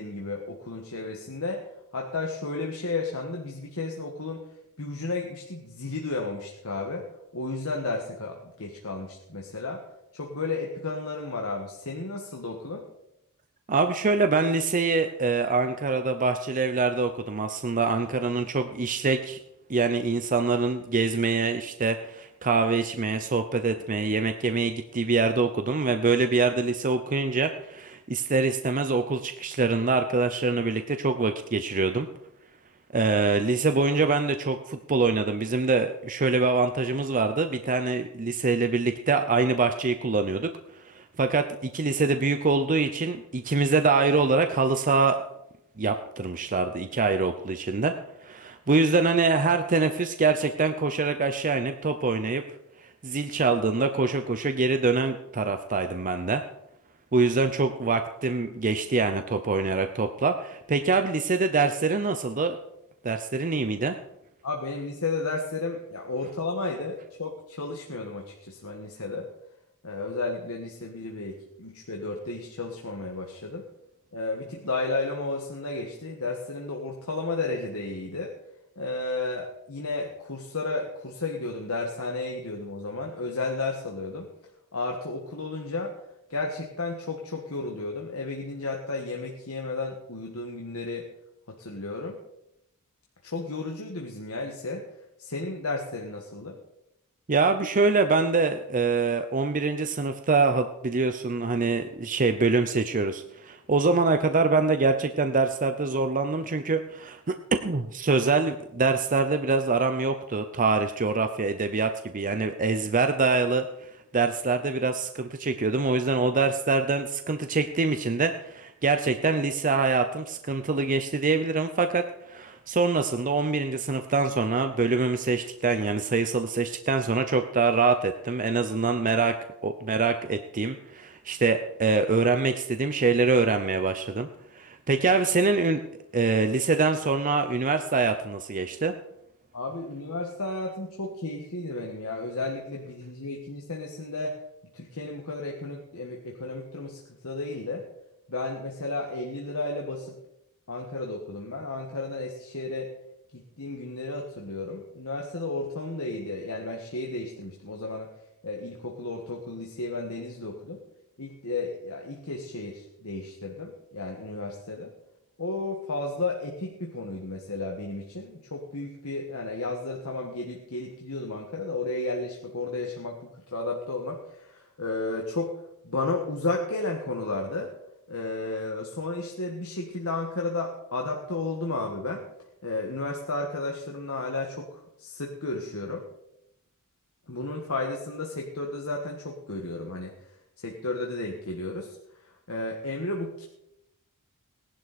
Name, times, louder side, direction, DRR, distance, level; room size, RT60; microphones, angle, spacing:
voice 1, 0.0-1.6 1.9-4.4 4.8-7.1 7.3-9.8 10.1-12.8 64.4-69.2 69.8-73.6 74.1-78.3 78.8-84.3 84.7-85.9 86.3-91.1 91.5-92.2 93.2-94.8 95.2-96.6 139.5-144.4 144.7-147.8 148.3-150.2 150.7-152.9 153.3-158.1 158.4-160.8 161.2-164.9 165.4-174.2 174.4-175.5 175.8-177.7 178.1-182.2 182.6-184.7 185.0-186.0 187.3-190.1 190.6-192.0 192.5-193.5, left 3 dB, 70° left, 1 dB, 1.6 m, -33 dB
voice 2, 13.7-19.4 19.7-32.1 32.9-40.5 40.9-45.2 45.8-47.9 48.2-52.4 53.0-56.4 57.1-62.6 63.0-64.0 97.3-113.7 114.1-129.4 129.6-134.3 134.5-135.8 136.1-138.9, right 4 dB, 40° right, 8 dB, 0.7 m, -24 dB
18.5 x 11.0 x 4.2 m, 0.83 s
head